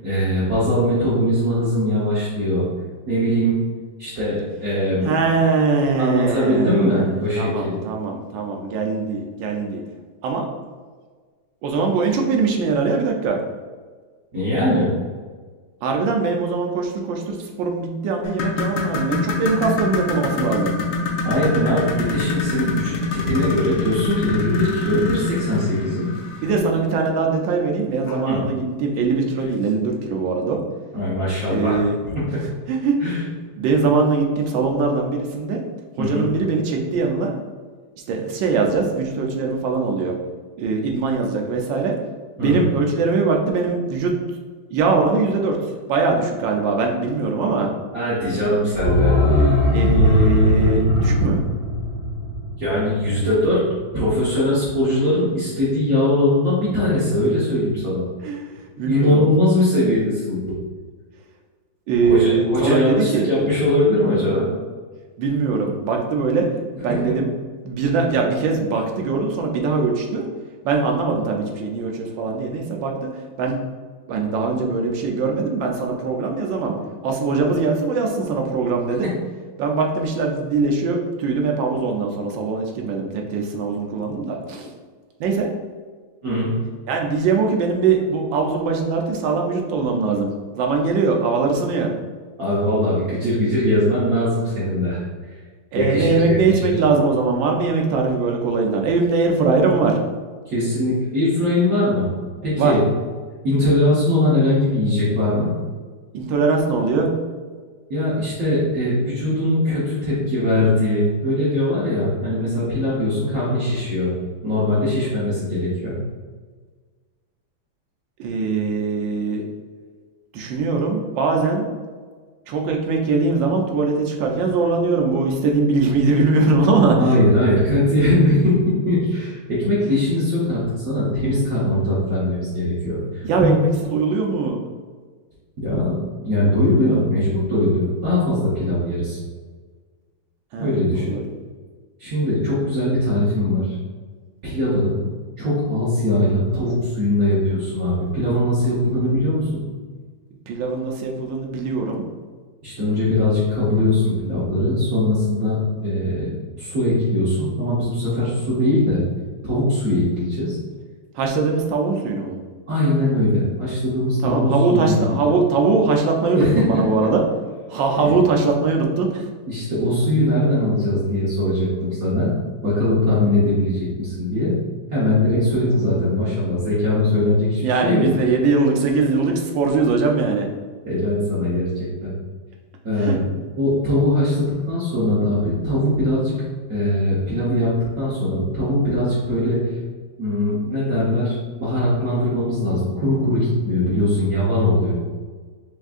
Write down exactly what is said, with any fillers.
Eee, bazal metabolizma hızın yavaşlıyor. Ne bileyim, işte, emm, anlatabildim mi He, o tamam, şekilde? tamam, tamam. Geldi, geldi. Ama o zaman bu en çok benim işime yarar ya, bir dakika. Yani. Harbiden benim o zaman koştur koştur sporum bittiği anda yemek yemem lazım. En çok benim kaslarımın yapılması lazım. Hayır abi, bir de şimdi senin vücut tipine göre diyorsun ki elli bir kilo, bir seksen sekizim. Bir de sana bir tane daha detay vereyim. Ben zamanında gittiğim elli bir kilo değil, elli dört kilo bu arada o. Ay maşallah. Ee, benim zamanında gittiğim salonlardan birisinde hocanın biri beni çekti yanına. İşte şey yazacağız, vücut ölçülerimi falan oluyor. Ee, idman yazacak vesaire. Benim Hı-hı. ölçülerime bir baktı, benim vücut yağ oranı yüzde dört. Bayağı düşük galiba, ben bilmiyorum ama. Hadi canım sen de. Ee, düşük mü? Yani yüzde dört profesyonel sporcuların istediği yağ oranından bir tanesi, öyle söyleyeyim sana. İnanılmaz bir seviyedesin bu. Ee, hoca hoca yanlışlık yapmış olabilir mi acaba? Bilmiyorum. Baktı böyle, ben dedim birden ya bir kez baktı, gördüm, sonra bir daha ölçtü. Ben anlamadım tabii hiçbir şeyi, niye ölçüyoruz falan diye. Neyse baktı. Ben hani daha önce böyle bir şey görmedim. Ben sana program yazamam. Asıl hocamız gelsin, o yazsın sana program dedi. Ben baktım işler ciddileşiyor. Tüydüm hep havuz, ondan sonra salona hiç girmedim. Hep tesisin havuzunu kullandım da. Neyse. Hı. Yani diyeceğim o ki benim bir bu havuzun başında artık sağlam vücut da olmam lazım. Zaman geliyor, havalar ısınıyor. Abi vallahi bir gıcır gıcır gezmen lazım senin de. Evde yemek ne içmek lazım o zaman? Var mı yemek tarifi böyle kolayından? Evimde airfryer'ım var. Kesinlikle. Airfryer'ın var mı? Peki. Var. İntoleransın olan herhangi bir yiyecek var mı? İntolerans ne oluyor? Ya işte e, vücudun kötü tepki verdiği, böyle diyorlar ya, hani mesela pilav diyorsun, karnın şişiyor. Normalde şişmemesi gerekiyor. Ee, düşünüyorum. Bazen çok ekmek yediğim zaman tuvalete çıkarken zorlanıyorum. Bu istediğim bilgi miydi bilmiyorum ama. Hayır hayır, katiyen. Ekmekle işimiz yok artık, sana temiz karbonhidrat vermemiz gerekiyor. Ya ekmeksiz doyuluyor mu? Ya yani doyuluyor, mecbur doyuluyor. Daha fazla pilav yeriz. Öyle düşün. Şimdi çok güzel bir tarifim var. Pilavı çok az yağla tavuk suyunda yapıyorsun abi. Pilavın nasıl yapıldığını biliyor musun? Pilavın nasıl yapıldığını biliyorum. İşte önce birazcık kavuruyorsun pilavları. Sonrasında e, su ekliyorsun. Ama biz bu sefer su değil de tavuk suyu ekleyeceğiz. Haşladığımız tavuğun suyu mu? Aynen öyle. Haşladığımız tamam, tavuğu haşla, havu, tavuğu haşlatmayı unuttun bana bu arada. Ha, havuğu haşlatmayı unuttun. İşte o suyu nereden alacağız diye soracaktım sana. Bakalım tahmin edebilecek misin diye. Hemen direkt söyledin zaten, maşallah. Zekamı söylenecek hiçbir yani şey. Yani biz de yedi yıllık, sekiz yıllık sporcuyuz hocam yani. Helal sana gerçekten. Ee, o tavuğu haşladıktan sonra da abi, tavuk birazcık e, pilavı yaptıktan sonra tavuk birazcık böyle hmm, ne derler, baharatlandırmamız lazım. Kuru kuru gitmiyor biliyorsun, yavan oluyor.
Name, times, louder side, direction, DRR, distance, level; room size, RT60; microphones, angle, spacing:
voice 1, 0.0-2.7 3.1-3.6 4.0-5.2 6.0-7.8 14.3-14.9 21.2-26.1 28.3-28.4 30.9-31.8 32.1-32.4 33.0-33.2 36.0-36.3 42.4-42.7 47.9-49.2 52.6-53.6 53.9-58.1 58.8-60.6 62.0-64.5 66.9-67.2 79.0-79.1 86.2-86.5 92.4-95.0 95.7-96.6 100.5-102.0 102.4-102.8 103.4-105.5 107.9-114.1 114.4-115.9 126.9-133.6 135.6-135.9 136.2-139.2 140.6-141.1 142.0-143.7 144.4-145.0 145.4-149.6 152.6-156.3 156.6-159.0 159.4-160.6 162.7-165.2 166.3-166.9 168.0-168.1 169.5-172.3 172.6-174.5 174.9-178.0 180.8-182.1 182.8-183.2 183.6-186.4 186.7-189.6 190.2-191.3 191.6-194.9, left 1 dB, 50° right, -10 dB, 1.3 m, -20 dB
voice 2, 5.0-9.8 10.2-10.5 11.6-13.4 15.8-20.8 26.4-30.6 31.5-32.0 32.7-33.0 33.6-35.6 36.0-37.3 38.1-40.1 40.6-42.0 42.4-44.1 44.7-45.6 45.9-47.7 49.7-51.4 58.2-58.4 58.8-59.3 61.9-63.3 65.2-66.5 66.8-67.3 67.6-70.3 70.6-73.1 73.4-73.6 74.1-76.8 77.0-79.1 79.6-84.7 85.2-85.5 86.9-91.9 95.7-100.0 102.6-102.7 106.1-107.1 118.2-119.4 120.3-121.7 122.5-127.1 133.2-134.6 140.5-141.2 150.5-152.0 161.1-162.4 164.2-167.2 167.7-169.3 177.6-180.5 183.0-183.2, right 4 dB, 75° right, 2 dB, 1.4 m, -21 dB
sound 1, 18.2-26.7 28.1-28.2 28.7-28.8 29.4-29.5, left 3 dB, 75° left, 0.7 m, -25 dB
sound 2, 48.7-53.5 53.8-53.9, left 1 dB, 50° left, 1.2 m, -19 dB
5.9 x 2.7 x 2.4 m, 1.5 s
omnidirectional pair, 2.1 m